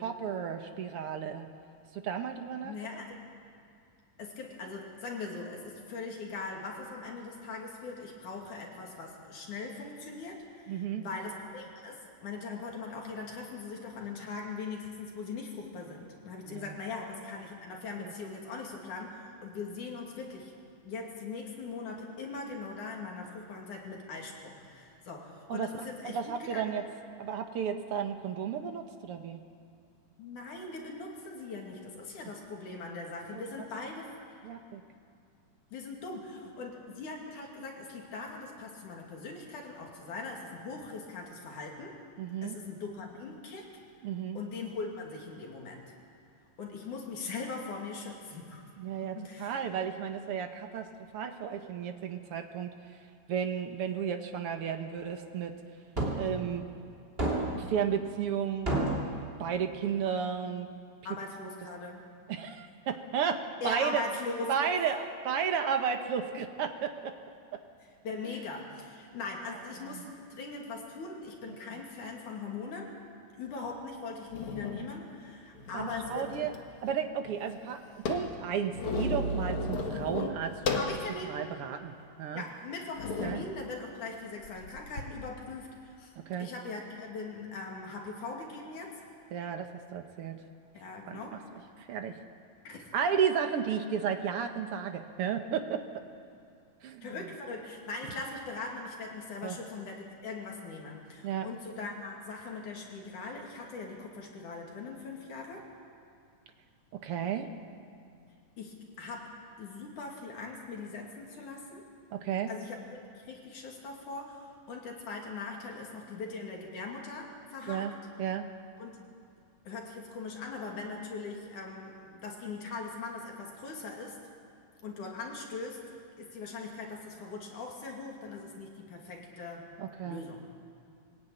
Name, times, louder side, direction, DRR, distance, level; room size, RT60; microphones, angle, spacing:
voice 1, 0.0-1.5 1.9-2.7 10.7-11.0 16.5-16.7 18.0-18.1 25.5-26.8 27.2-29.4 33.3-33.4 34.4-34.8 42.2-42.6 44.0-44.4 48.8-50.9 51.1-52.7 53.3-55.5 56.2-56.7 57.4-58.8 59.4-60.7 62.3-64.0 64.5-67.1 68.3-68.4 69.9-70.0 75.7-76.5 76.8-80.8 81.2-82.4 83.2-83.4 86.3-86.5 89.3-90.4 91.1-91.4 91.8-92.2 92.9-95.8 96.8-97.1 99.4-99.6 101.2-101.5 106.9-107.5 112.1-112.5 117.6-117.9 118.2-118.5 129.8-130.2, right 7 dB, 60° right, 6 dB, 1.6 m, -33 dB
voice 2, 2.6-3.2 4.2-20.5 20.8-26.6 30.2-34.1 35.7-42.0 42.4-43.7 44.4-45.9 46.6-48.7 49.0-49.6 61.0-62.1 63.6-64.5 68.0-73.0 73.3-76.3 80.7-81.4 82.3-86.1 86.4-89.0 90.7-91.4 92.6-92.9 97.0-105.7 108.6-111.9 112.5-112.8 113.1-117.9 118.8-119.0 119.7-124.2 124.8-125.8 126.2-129.7 130.0-130.5, left 4 dB, 60° left, 0 dB, 3.9 m, -41 dB
sound 1, 56.0-56.2 57.2-57.7 58.7-59.2, right 2 dB, 15° right, 3.2 m, -29 dB
sound 2, 73.6-73.7 74.3-74.9 75.5-76.6 76.9-77.0 77.2-81.0 81.6-81.7 82.4-82.5 83.0-83.5 84.4-85.0, left 2 dB, 45° left, 2.2 m, -34 dB
22.0 x 18.0 x 9.1 m, 2.4 s
omnidirectional pair, 4.0 m